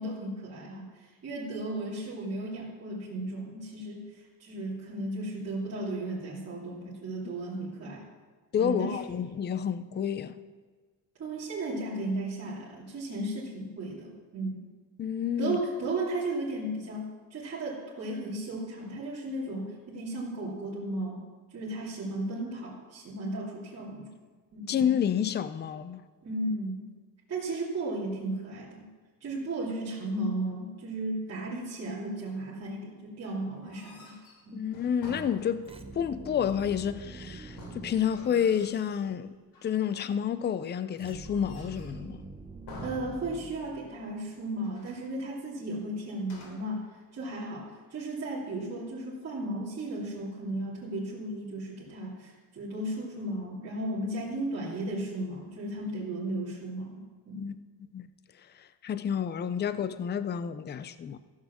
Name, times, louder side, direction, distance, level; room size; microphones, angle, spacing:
voice 1, 0.0-4.0 4.4-8.0 8.6-9.0 11.2-14.7 15.4-21.2 21.5-24.1 24.5-24.8 26.2-26.8 27.3-28.9 29.2-34.1 34.5-34.6 42.8-46.9 47.1-57.5, right 1 dB, 40° right, 2.8 m, -35 dB
voice 2, 8.5-10.4 15.0-15.6 24.7-26.0 34.5-39.3 39.6-42.2 57.3-57.6 57.9-58.1 58.8-61.2, left 8 dB, 25° left, 0.4 m, -29 dB
sound 1, 33.5-36.0 37.4-39.1 39.5-40.1 40.7-42.1 42.7-43.8 44.0-44.1 44.6-45.1 46.2-46.8, left 1 dB, 80° left, 3.6 m, -49 dB
sound 2, 35.6-39.0 41.0-44.3, right 2 dB, 15° right, 0.7 m, -45 dB
14.5 x 6.5 x 7.1 m
cardioid pair, 155°, 39 cm